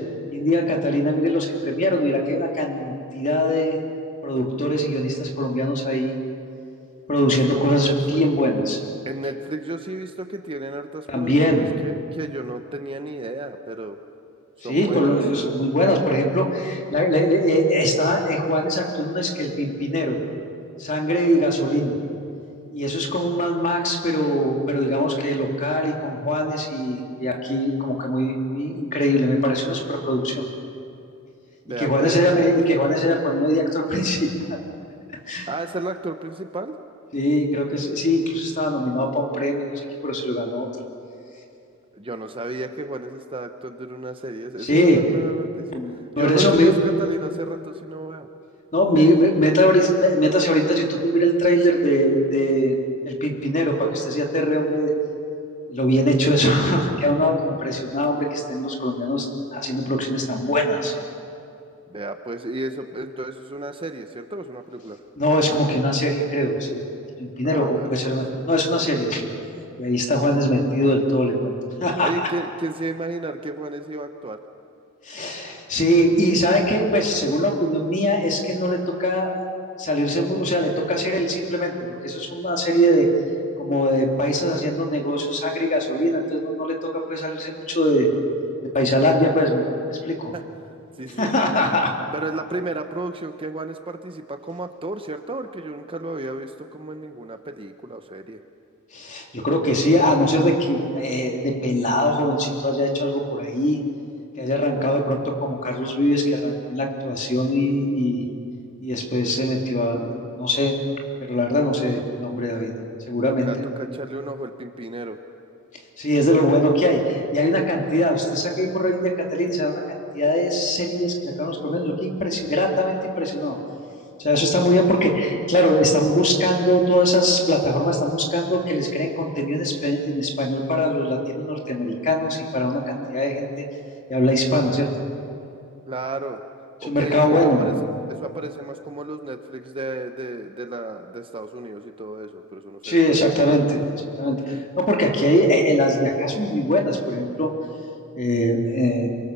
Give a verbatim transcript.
India, Catalina, mire los que premiaron, mira que la cantidad de productores y guionistas colombianos ahí produciendo cosas bien buenas. En Netflix yo sí he visto que tienen hartas producciones También, que, que yo no tenía ni idea, pero son sí, buenas. son muy buenas. Por ejemplo, la- la- eh, está eh, Juanes actuando es que el Pimpinero, Sangre y Gasolina. Y eso es como un Mad Max, pero, pero digamos que local y con Juanes y, y aquí como que muy, muy increíble. Me pareció una superproducción. Y que Vea Juanes era, pues. y que Juanes era por medio actor principal. Ah, ¿es el actor principal? Sí, creo que sí, sí, incluso estaba nominado para un premio, no sé qué, pero se lo ganó otro. Yo no sabía que Juanes estaba actuando en una serie. Esa es una nueva Sí, noticia. Yo Lorenzo, Rocío Catalina hace rato sí no veo. no, mi- meta ahorita- métase ahorita a YouTube y mira el tráiler de, de El Pimpinero para que usted se aterre, hombre, lo bien hecho eso. Queda uno impresionado, hombre, que estén los colombianos haciendo producciones tan buenas. Vea pues, y eso, entonces es una serie, ¿cierto? ¿O es una película? No, es como que una serie, creo, sí. El Pimpinero, Ah, o vea puede ser una- pues. no, es una serie, sí. Y ahí está Juan desmentido del todo, le cuento. Oye, ¿quién, quién se iba a imaginar que Juanes iba a actuar? Sí, y sabe que, pues, según la opinión mía, es que no le toca salirse, mu- o sea, le toca hacer él simplemente, porque eso es una serie de, como de paisas haciendo negocios, sangre y gasolina, entonces no, no le toca, pues, salirse mucho de, de Paisalandia, pues, ¿me, me explico? Sí, sí, sí. Pero es la primera producción que Juanes participa como actor, ¿cierto? Porque yo nunca lo había visto como en ninguna película o serie. Yo creo que sí, a no ser de que eh, de pelado, jovencito, haya hecho algo por ahí, que haya arrancado de pronto como Carlos Vives, que arrancó en la actuación y, y, y después se metió al, no sé, pero la verdad no sé el nombre de David, Toca, seguramente. toca echarle un ojo al Pimpinero. Sí, es de lo bueno que hay. Y hay una cantidad, usted saca ahí por ahí India Catalina, se da una cantidad de series que sacaron los colombianos, yo quedé impresi- gratamente impresionado. O sea, eso está muy bien porque, claro, están buscando, todas esas plataformas están buscando que les creen contenido en, espa- en español para los latinos norteamericanos y para una cantidad de gente que habla hispano, ¿cierto? Claro. Es un Ok, mercado eso bueno. aparece, eso aparece más como los Netflix de, de, de la, de Estados Unidos y todo eso, pero eso no Sí, sabía. exactamente, exactamente. No, porque aquí hay, eh, las de acá son muy buenas, por ejemplo, eh, eh,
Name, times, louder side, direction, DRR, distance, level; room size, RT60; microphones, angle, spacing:
voice 1, 0.3-3.8 4.2-6.1 7.1-8.8 11.1-11.7 14.7-20.2 20.8-21.9 22.7-30.4 31.8-34.6 35.3-35.5 37.1-39.7 40.0-40.7 44.6-45.1 45.7-46.7 48.7-52.8 53.0-54.9 55.7-60.9 65.2-66.8 67.2-69.3 69.8-71.5 71.8-72.1 75.1-79.3 79.8-81.7 82.0-83.1 83.6-86.7 87.1-88.1 88.7-90.3 91.2-91.9 98.9-103.8 104.4-108.2 108.8-110.7 111.2-112.7 113.1-113.6 116.0-123.6 124.2-133.6 134.1-134.9 136.9-137.7 142.8-143.8 144.2-144.4 144.8-147.5 148.1-149.1, equal, 35° left, 1 dB, 3.3 m, -21 dB
voice 2, 7.3-8.3 9.0-14.0 14.6-15.2 31.7-32.4 35.5-36.7 41.9-48.3 61.9-65.0 67.4-68.2 72.0-74.4 90.3-90.4 91.0-91.5 92.1-98.4 113.4-115.2 135.9-136.4 136.8-137.7 138.1-143.4 144.2-144.6, right 2 dB, 25° right, 7 dB, 0.9 m, -32 dB
27.5 x 24.0 x 7.0 m, 2.6 s
head